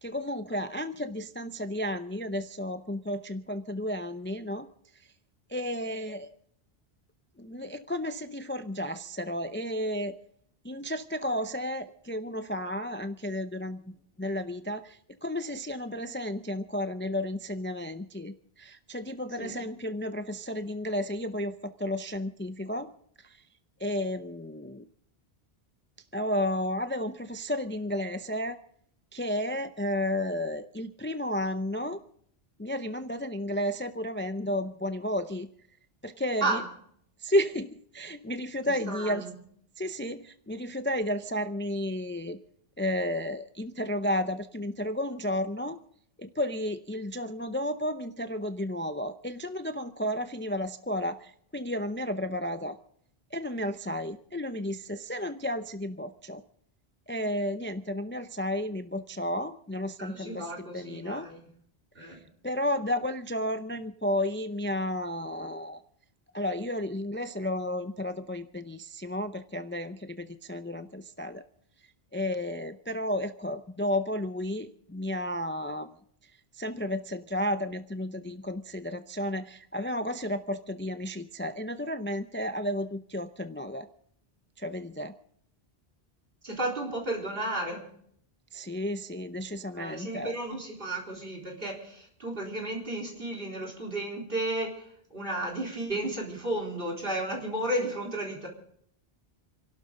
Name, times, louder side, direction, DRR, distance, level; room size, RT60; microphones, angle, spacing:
voice 1, 0.0-4.7 4.9-5.1 5.5-6.3 7.4-10.2 10.6-22.9 23.2-23.4 23.8-24.9 26.1-28.6 29.1-32.0 32.6-35.5 36.0-36.6 37.2-39.3 39.8-42.4 42.8-45.8 46.2-52.8 53.3-56.4 57.1-61.3 62.0-65.8 66.3-71.4 72.1-75.9 76.5-83.9 84.6-85.1 88.5-90.4, left 1 dB, 15° left, 9 dB, 0.5 m, -32 dB
voice 2, 60.0-61.4 62.0-62.2 86.4-87.9 89.7-94.7 95.1-98.5, right 1 dB, 60° right, 1 dB, 4.1 m, -33 dB
30.0 x 12.0 x 3.8 m, 0.67 s
omnidirectional pair, 1.1 m